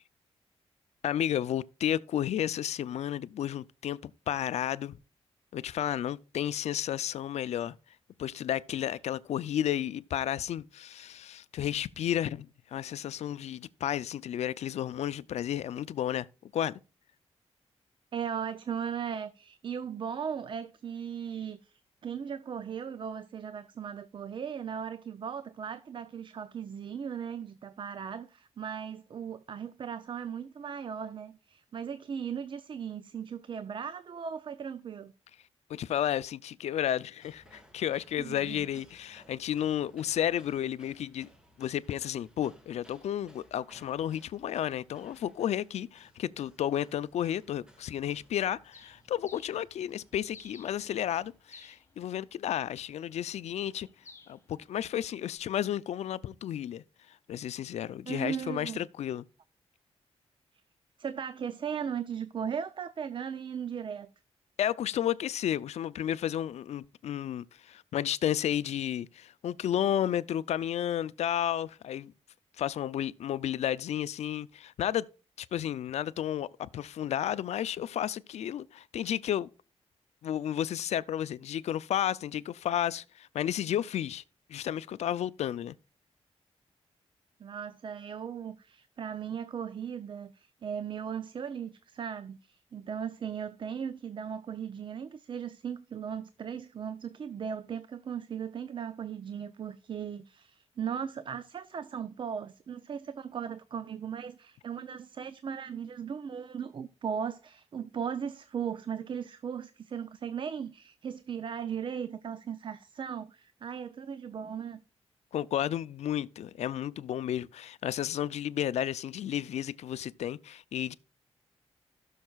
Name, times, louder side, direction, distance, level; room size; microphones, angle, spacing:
voice 1, 1.0-4.9 5.5-7.8 8.2-16.8 35.7-41.3 41.6-53.9 54.3-56.8 57.3-59.2 64.6-72.1 72.6-75.1 75.4-79.5 80.2-84.2 84.5-85.7 115.3-120.9, left 10 dB, 80° left, 0.4 m, -32 dB
voice 2, 18.1-35.1 38.2-38.7 58.1-58.8 61.0-64.1 87.4-114.8, right 7 dB, 45° right, 0.5 m, -37 dB
sound 1, 37.2-51.4, equal, 5° right, 1.6 m, -61 dB
Bird, 48.7-55.4, left 3 dB, 25° left, 1.6 m, -58 dB
16.5 x 6.5 x 2.3 m
cardioid pair, 110°, 11 cm